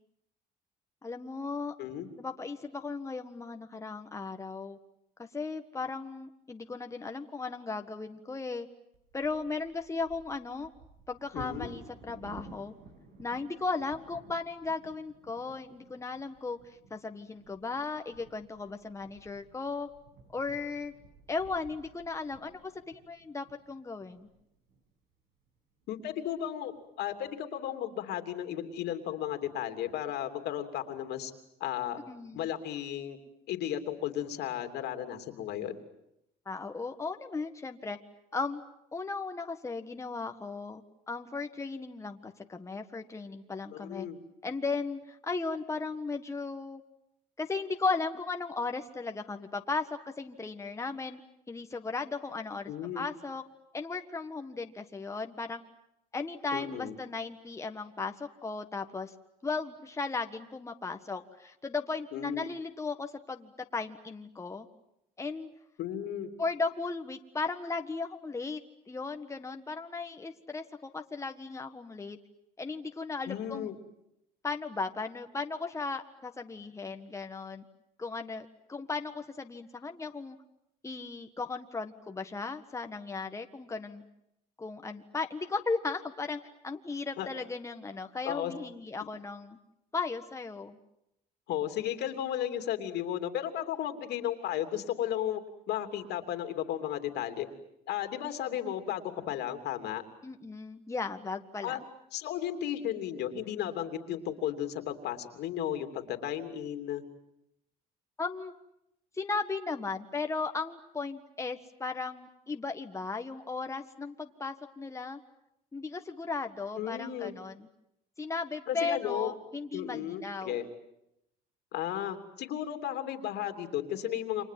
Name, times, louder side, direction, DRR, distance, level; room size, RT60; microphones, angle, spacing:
voice 1, 1.0-1.7 2.2-4.8 5.2-8.7 9.1-10.7 11.1-12.7 13.2-19.9 20.3-20.9 21.3-24.3 32.1-32.5 36.4-38.0 38.3-38.6 38.9-44.1 44.4-46.8 47.4-51.2 51.5-53.4 53.7-55.6 56.1-59.1 59.4-64.7 65.2-65.5 66.4-68.6 68.9-72.2 72.6-73.7 74.4-77.6 78.0-80.4 80.8-84.0 84.6-89.6 89.9-90.8 100.2-101.8 108.2-108.5 109.1-115.2 115.7-117.7 118.2-120.7, left 4 dB, 15° left, 5 dB, 1.5 m, -36 dB
Bird vocalization bird call bird song / Wind / Thunder, 8.9-24.8 25.5-25.6 25.9-26.3 26.8-27.3, right 3 dB, 85° right, 7.1 m, -54 dB
voice 2, 11.3-11.7 25.9-31.3 31.6-32.0 32.3-33.2 33.5-35.8 43.7-44.2 52.7-53.1 56.5-56.9 62.1-62.5 65.8-66.3 73.3-73.8 87.2-87.3 88.2-88.5 91.5-95.4 95.7-97.5 97.9-100.0 101.6-101.8 102.1-107.0 116.8-117.3 118.7-119.3 119.7-120.6 121.7-124.4, left 11 dB, 80° left, 7 dB, 3.1 m, -34 dB
29.5 x 26.0 x 7.7 m, 0.81 s
cardioid pair, 110°, 17 cm